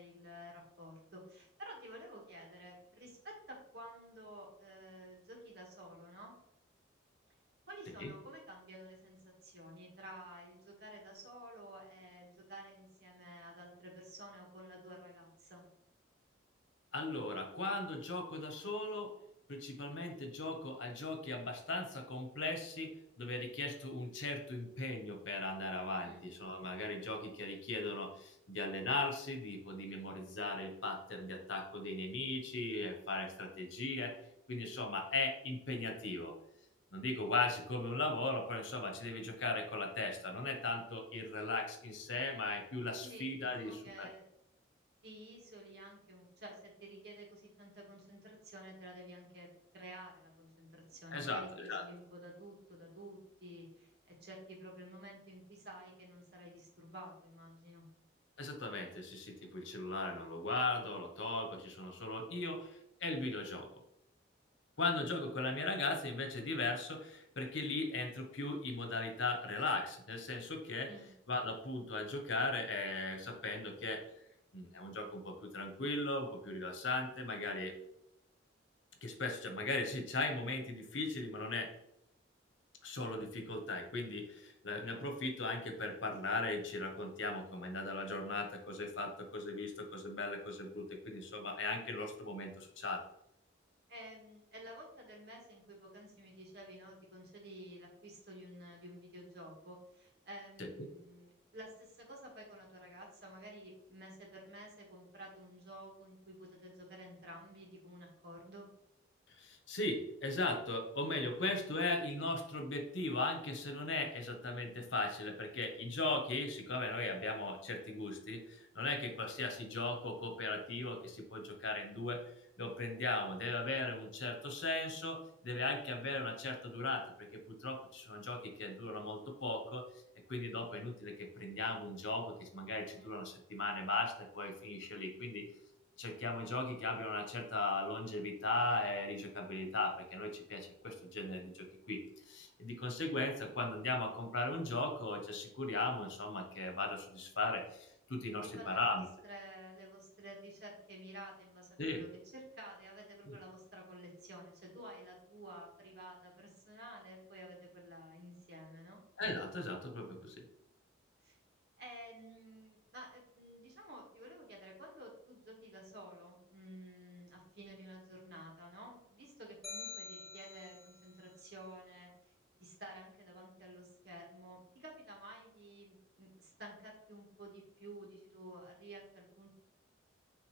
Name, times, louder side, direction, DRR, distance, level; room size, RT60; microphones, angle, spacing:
voice 1, 0.0-6.3 7.7-15.7 26.0-26.3 43.0-44.2 45.0-49.5 49.7-57.9 70.9-71.1 93.9-108.7 132.9-133.1 142.9-143.1 143.4-143.6 148.4-151.7 151.9-159.0 161.2-161.4 161.8-172.3 172.6-179.5, right 1 dB, 55° right, -1 dB, 1.9 m, -52 dB
voice 2, 16.9-19.1 19.5-34.1 34.5-36.3 36.9-44.1 51.1-51.8 58.4-63.7 64.8-70.9 71.3-74.0 74.5-77.7 79.0-81.7 82.8-93.0 100.6-100.9 109.4-122.2 122.6-129.9 130.3-135.4 136.0-142.0 142.3-149.0 151.8-152.0 153.3-153.4 159.2-160.4, left 2 dB, 75° left, 4 dB, 1.1 m, -38 dB
sound 1, 169.6-171.0, left 5 dB, ahead, 1.1 m, -47 dB
8.9 x 3.5 x 3.3 m, 0.80 s
head